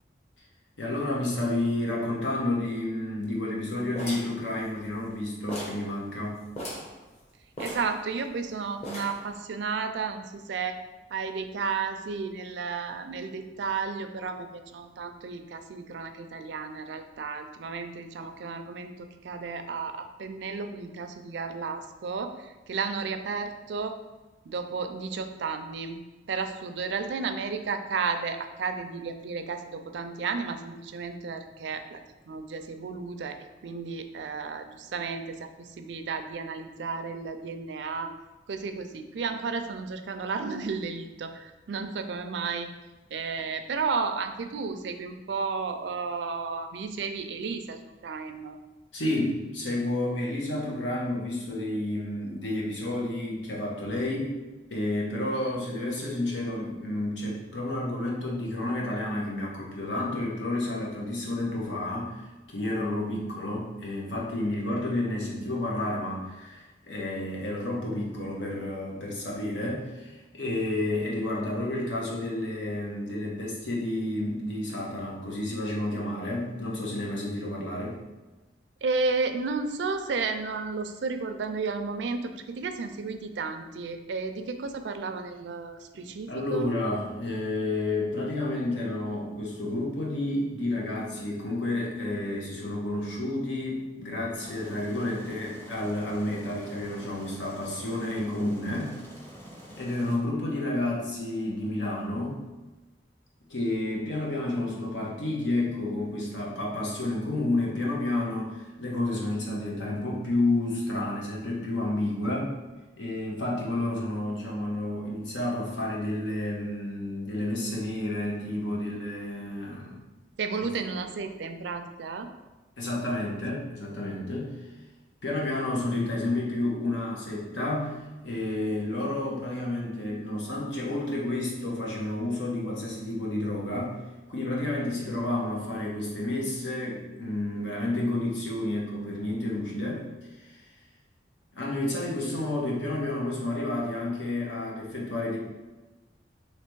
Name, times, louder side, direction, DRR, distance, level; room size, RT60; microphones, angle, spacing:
voice 1, 0.8-6.4 48.9-54.3 54.7-78.0 85.9-99.0 99.7-102.4 103.5-112.5 113.0-120.0 120.8-120.9 122.8-124.7 125.2-134.0 134.3-140.1 140.4-140.6 141.5-145.4, left 1 dB, 90° left, -3 dB, 1.0 m, -30 dB
sound 1, 4.0-5.2 5.5-5.9 6.2-6.3 6.5-6.9 7.6-8.4 8.8-9.3, equal, 35° left, 1.0 m, -37 dB
voice 2, 7.6-10.8 11.1-24.0 24.5-26.0 26.3-32.0 32.3-33.4 33.6-38.1 38.5-42.7 43.1-48.6 78.8-86.7 120.4-122.3, right 4 dB, 75° right, 7 dB, 0.4 m, -33 dB
Aircraft, 94.3-100.1, equal, 15° left, 0.6 m, -47 dB
3.3 x 2.9 x 4.5 m, 1.2 s
head